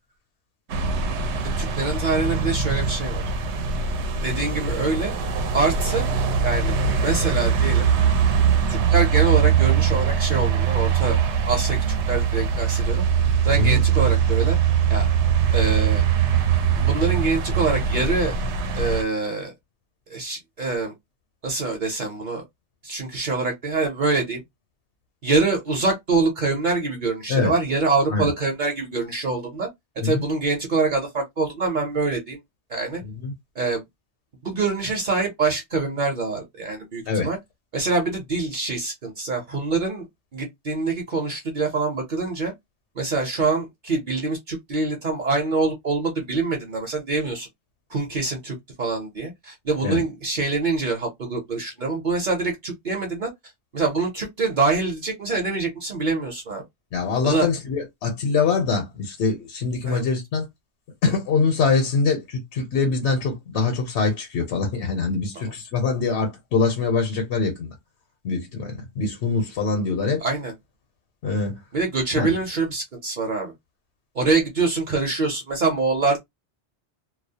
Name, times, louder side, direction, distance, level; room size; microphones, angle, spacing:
sound 1, 0.7-19.0, right 7 dB, 85° right, 0.9 m, -22 dB
voice 1, 1.6-3.2 4.2-5.1 5.5-6.0 6.4-7.9 8.7-11.2 11.5-11.8 12.1-13.0 13.4-14.6 14.9-15.1 15.5-16.0 16.8-18.4 18.7-19.5 20.1-20.9 21.4-22.4 22.8-24.4 25.2-29.7 30.0-32.4 32.7-33.0 33.6-33.8 34.4-37.4 37.7-40.1 40.3-42.5 43.0-47.5 47.9-53.3 53.7-56.6 57.2-57.5 59.8-60.0 65.3-65.4 70.2-70.5 71.7-73.5 74.1-76.2, right 3 dB, 50° right, 0.8 m, -25 dB
voice 2, 33.0-33.3 37.1-37.3 49.8-50.0 56.9-60.5 61.0-67.7 68.2-70.2 71.2-71.6 72.2-72.3, left 4 dB, 85° left, 0.9 m, -24 dB
2.3 x 2.0 x 2.7 m
omnidirectional pair, 1.1 m